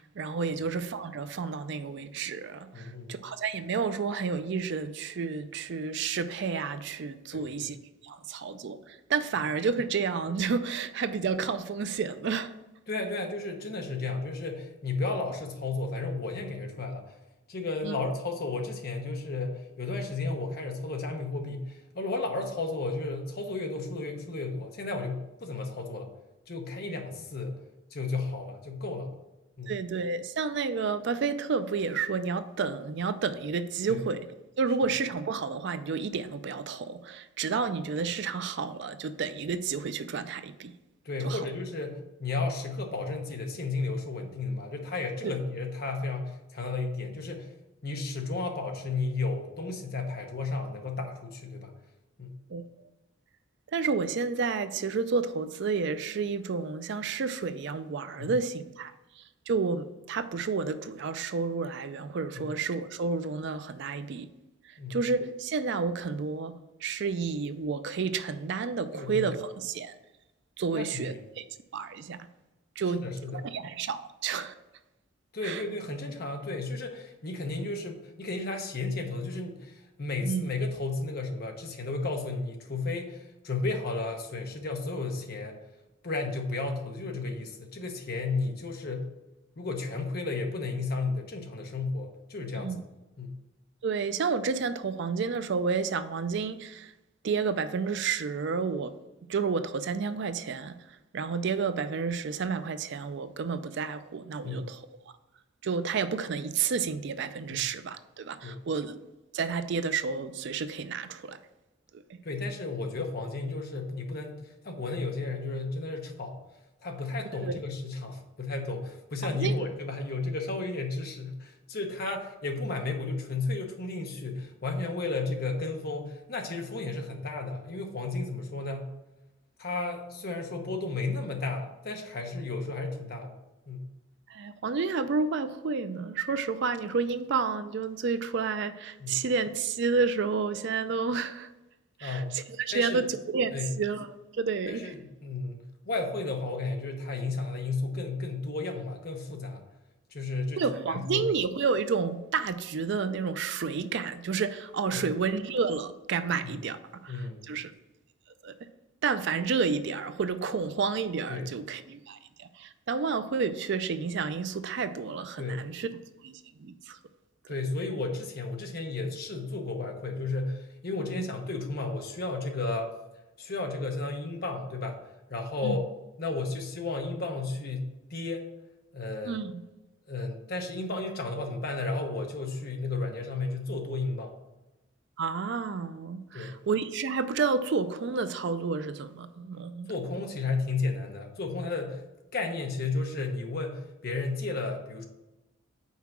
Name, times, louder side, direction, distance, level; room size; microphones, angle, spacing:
voice 1, 0.0-7.8 8.0-12.5 17.8-18.0 29.7-34.2 34.6-40.7 41.2-41.4 45.2-45.3 52.5-52.7 53.7-58.9 59.2-64.3 64.9-69.9 70.6-71.4 71.7-72.2 72.8-73.1 73.3-74.5 75.4-75.6 80.2-80.4 92.5-92.8 93.8-96.9 97.2-98.9 99.3-100.8 101.1-104.8 105.6-109.0 109.3-111.4 111.9-112.0 117.3-117.6 119.3-119.5 122.1-122.2 134.3-141.5 142.0-144.1 144.4-144.9 150.6-157.1 157.5-157.7 158.4-158.5 159.0-165.9 166.2-166.3 166.6-167.0 171.1-171.3 175.6-175.8 179.3-179.6 185.2-189.9, right 5 dB, 60° right, 0.4 m, -30 dB
voice 2, 2.7-3.1 7.3-7.7 12.9-17.1 17.5-26.1 26.5-27.5 27.9-29.1 29.6-29.7 33.9-34.0 41.0-47.5 47.8-51.7 52.2-52.4 58.2-58.3 62.4-62.5 64.8-65.0 68.9-69.2 70.7-71.2 72.9-73.4 75.3-85.6 86.0-89.1 89.6-92.9 93.2-93.4 104.4-104.7 107.5-107.6 108.4-108.6 112.2-114.4 114.6-116.4 116.8-128.9 129.6-133.4 133.7-133.9 139.0-139.2 142.0-142.4 142.7-143.0 143.5-143.7 144.7-149.6 150.1-151.2 154.9-155.1 156.4-156.6 157.1-157.4 161.3-161.5 165.4-165.7 167.5-172.9 173.4-175.0 175.3-175.8 176.2-178.5 178.9-179.4 180.1-184.3 186.3-186.6 189.9-192.0 192.3-195.0, left 3 dB, 50° left, 1.0 m, -33 dB
5.6 x 4.7 x 5.9 m
head